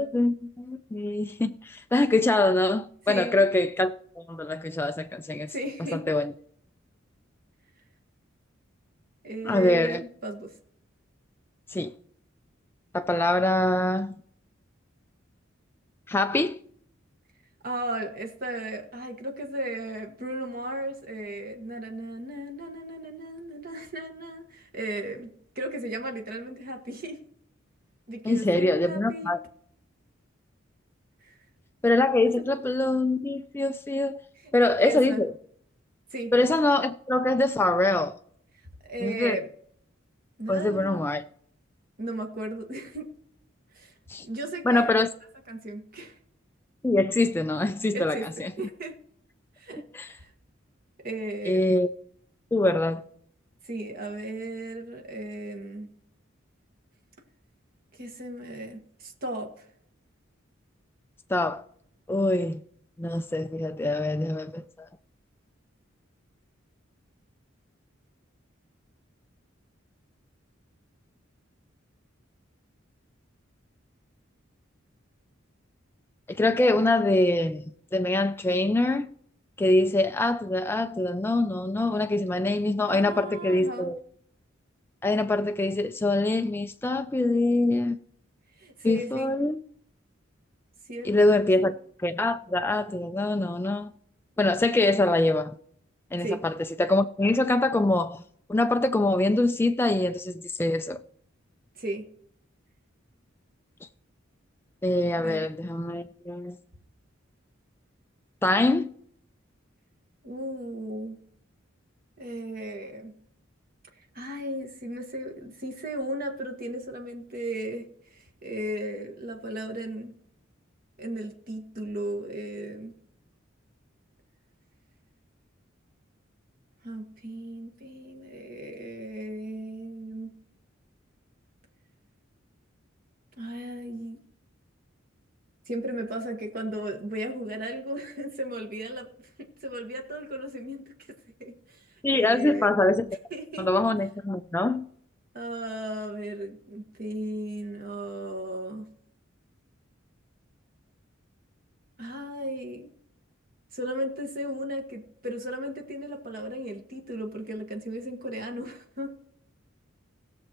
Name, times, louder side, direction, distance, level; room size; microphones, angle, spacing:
voice 1, 0.0-5.5 5.9-6.3 9.4-10.0 11.7-11.9 12.9-14.1 16.1-16.6 28.2-29.4 31.8-34.2 34.5-35.3 36.3-38.1 39.0-39.4 40.5-41.2 44.1-44.3 44.6-45.1 46.8-48.5 49.9-50.1 51.5-51.9 52.5-53.0 61.3-61.6 62.1-62.6 63.0-64.9 76.3-77.6 77.9-79.1 79.6-84.0 85.0-88.0 88.8-89.6 91.0-91.7 92.0-93.9 94.4-95.6 96.1-98.2 98.5-101.0 104.8-106.6 108.4-108.9 142.0-143.1 143.6-144.9, left 2 dB, 10° left, 0.3 m, -24 dB
voice 2, 3.1-3.4 5.5-6.0 9.2-10.5 17.6-27.2 28.1-29.4 31.2-31.3 32.4-32.6 34.8-35.2 36.1-36.3 38.8-39.5 40.4-41.1 42.0-43.1 43.7-43.9 44.2-45.0 45.5-46.2 47.9-48.3 48.6-48.9 49.6-49.8 50.1-50.3 51.0-51.8 53.6-55.9 58.0-59.7 82.9-83.9 88.6-89.3 90.9-91.7 96.2-96.4 101.8-102.0 105.2-105.5 110.2-111.2 112.2-113.1 114.1-120.1 121.0-122.9 126.8-130.3 133.4-134.2 135.7-139.1 139.6-140.8 141.4-141.8 142.1-142.8 143.3-143.7 145.3-148.9 152.0-152.9 153.7-159.1, right 1 dB, 45° right, 1.5 m, -35 dB
20.0 x 6.9 x 2.9 m
head